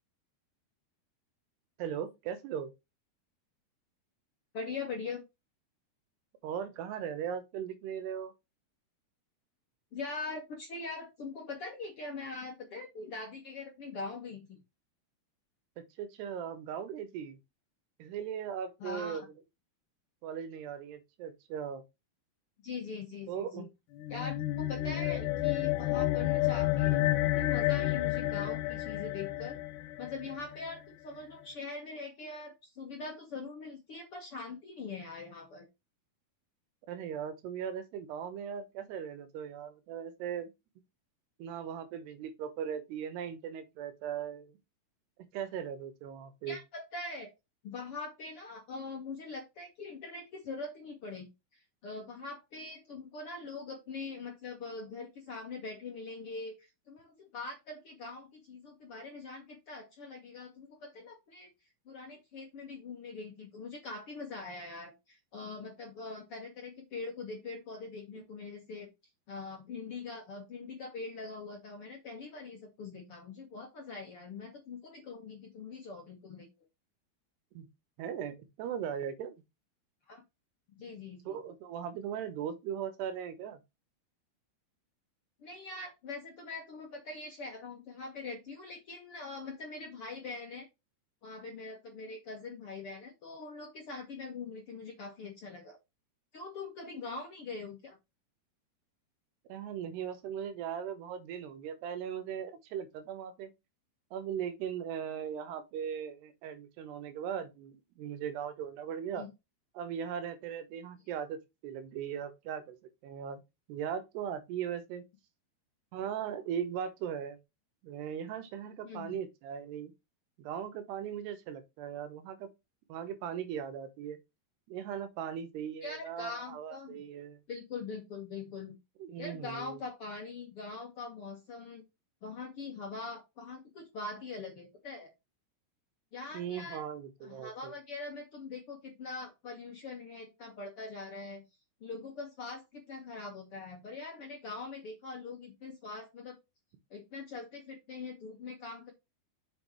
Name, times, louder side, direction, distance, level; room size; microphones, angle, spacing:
voice 1, 1.8-2.7 6.4-8.3 15.8-17.4 18.0-19.3 20.2-21.8 23.3-23.7 36.9-40.5 41.4-44.5 45.3-46.6 68.2-68.3 77.5-77.7 78.0-79.4 81.3-83.6 99.5-103.5 104.1-109.3 109.8-112.8 113.0-113.4 113.7-115.0 115.9-117.4 117.8-119.9 120.4-122.5 122.9-124.2 124.7-127.4 129.0-129.8 136.3-137.7, right 8 dB, 85° right, 3.2 m, -38 dB
voice 2, 4.5-5.2 9.9-14.6 18.8-19.3 22.6-23.7 24.1-27.0 27.3-29.6 30.0-35.7 46.5-47.3 47.6-51.3 51.5-61.5 61.9-68.9 69.3-76.5 80.1-80.2 80.8-81.4 85.4-90.7 91.2-95.8 96.3-98.0 109.1-109.3 111.0-111.1 118.8-119.2 125.8-127.0 127.5-128.8 129.2-131.8 132.2-135.1 136.1-136.9 137.2-141.4 141.8-146.4 146.9-148.9, left 4 dB, 50° left, 1.8 m, -42 dB
sound 1, 24.0-30.6, left 16 dB, 90° left, 2.8 m, -30 dB
7.7 x 5.6 x 3.1 m
omnidirectional pair, 4.7 m